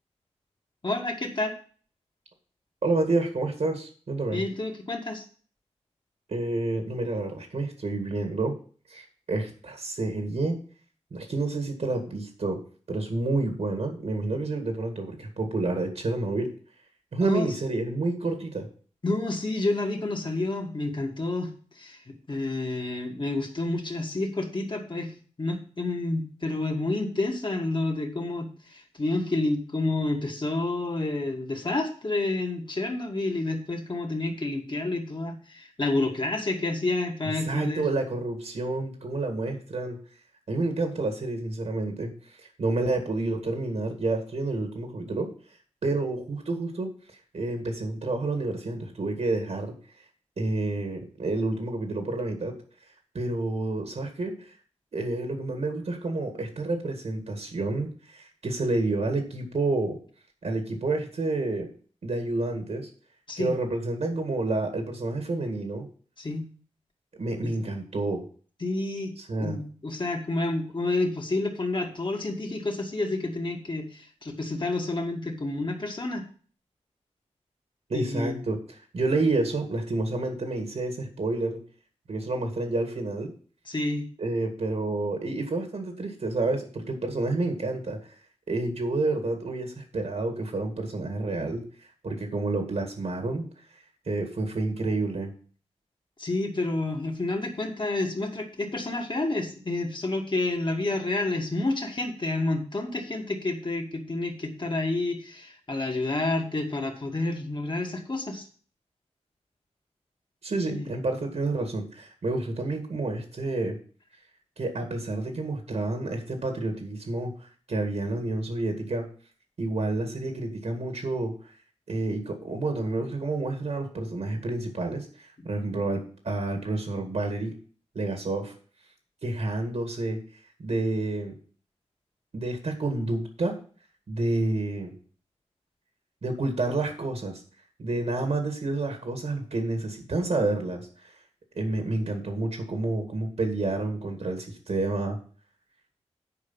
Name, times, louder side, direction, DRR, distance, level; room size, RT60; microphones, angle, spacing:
voice 1, 0.8-1.6 4.3-5.2 17.3-17.5 19.0-25.1 25.4-37.9 63.3-63.5 66.2-66.5 68.6-69.1 69.4-76.2 77.9-78.4 83.7-84.1 96.2-108.4 110.7-110.9, left 2 dB, 40° left, 2 dB, 2.4 m, -29 dB
voice 2, 2.8-4.4 6.3-8.5 8.9-10.6 11.1-12.6 12.9-16.5 17.1-18.7 37.4-40.0 40.5-45.3 45.8-46.9 47.3-49.7 50.4-52.6 53.1-54.6 54.9-60.0 60.4-61.7 62.0-62.9 63.4-65.9 67.2-68.2 69.2-69.6 77.9-81.6 82.1-83.3 84.2-88.1 88.5-91.6 92.0-93.5 94.1-95.3 110.4-113.8 114.6-119.0 119.6-121.3 121.9-127.5 128.0-128.5 129.2-130.2 130.6-131.3 132.3-133.6 134.1-134.9 136.2-137.4 137.8-141.1 141.5-145.2, right 2 dB, 70° right, 4 dB, 2.0 m, -29 dB
9.5 x 5.0 x 7.3 m, 0.42 s
wide cardioid pair, 65°, 12 cm